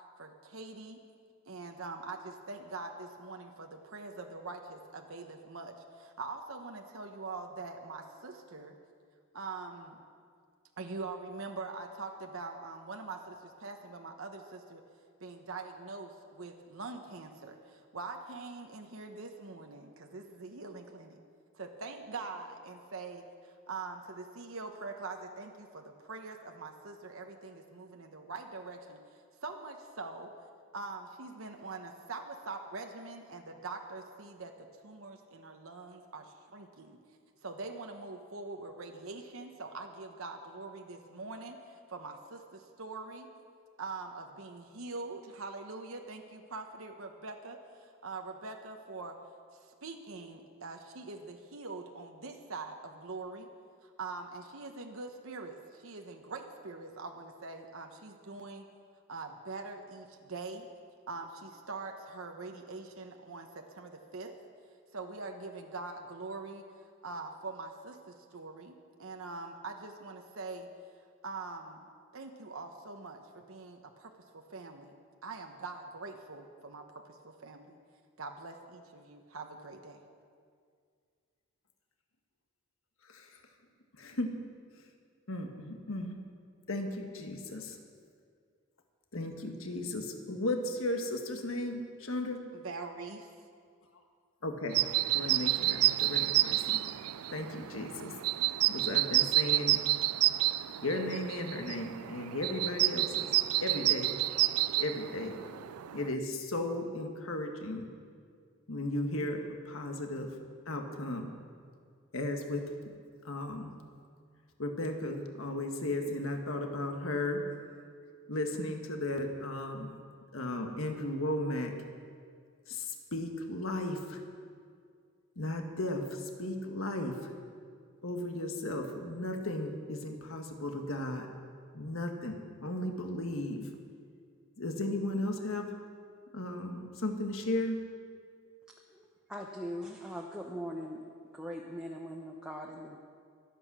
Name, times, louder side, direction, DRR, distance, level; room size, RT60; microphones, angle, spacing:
voice 1, 0.2-1.0 1.5-8.7 9.3-10.0 10.8-14.8 15.2-21.2 21.5-29.0 29.4-30.3 30.7-37.0 37.4-43.3 43.8-49.1 49.5-53.5 53.8-58.7 59.1-60.7 61.1-64.4 64.9-66.6 67.0-68.7 69.0-70.7 71.2-71.9 72.1-74.9 75.2-77.8 78.2-80.0 92.5-93.3, right 3 dB, 70° right, 3 dB, 1.1 m, -43 dB
voice 2, 84.0-84.3 85.3-86.2 86.7-87.8 89.1-92.4 94.4-94.8 95.1-96.8 97.3-98.1 98.7-99.8 100.8-103.3 103.6-104.2 104.8-105.4 105.9-107.9 108.7-110.3 110.7-111.3 112.1-112.7 113.2-113.8 114.6-117.4 118.3-119.9 120.3-121.7 122.7-124.2 125.4-127.3 128.0-131.3 131.7-133.7 134.6-135.7 136.3-137.8, left 1 dB, 70° left, 4 dB, 1.5 m, -35 dB
sound 1, 94.7-106.1, right 15 dB, 90° right, 0.4 m, -30 dB
voice 3, 138.9-141.0 141.3-143.0, equal, 5° right, -1 dB, 0.9 m, -41 dB
24.0 x 8.7 x 6.1 m, 2.1 s
head